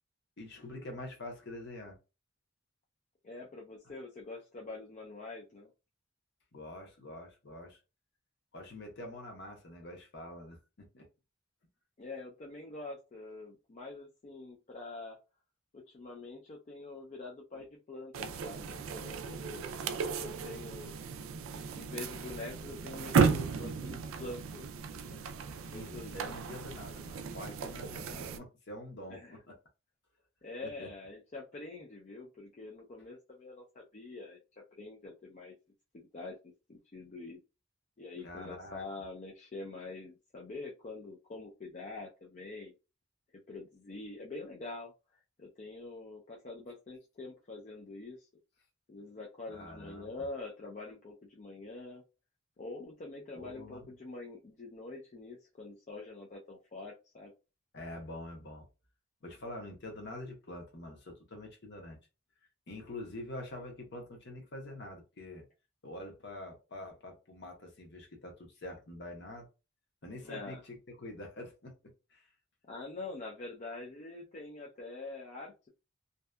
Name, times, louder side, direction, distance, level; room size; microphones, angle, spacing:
voice 1, 0.4-2.0 6.5-7.8 8.5-11.1 17.5-17.6 25.7-29.6 30.6-30.9 38.2-38.8 49.5-50.1 53.3-53.9 57.7-58.7 59.2-62.0 62.7-65.5 65.8-69.5 70.0-71.7 72.1-72.3, left 1 dB, 55° left, 0.8 m, -45 dB
voice 2, 3.2-5.7 12.0-15.2 15.7-19.7 20.2-21.0 21.5-24.7 24.9-25.2 25.7-26.2 29.1-29.4 30.4-34.4 34.8-35.5 35.9-36.4 36.7-37.4 38.0-42.7 43.3-48.3 48.9-52.0 52.6-57.3 70.2-70.6 72.7-75.7, left 3 dB, 35° left, 0.4 m, -45 dB
sound 1, 18.1-28.4, right 5 dB, 75° right, 0.3 m, -34 dB
2.7 x 2.2 x 2.2 m
head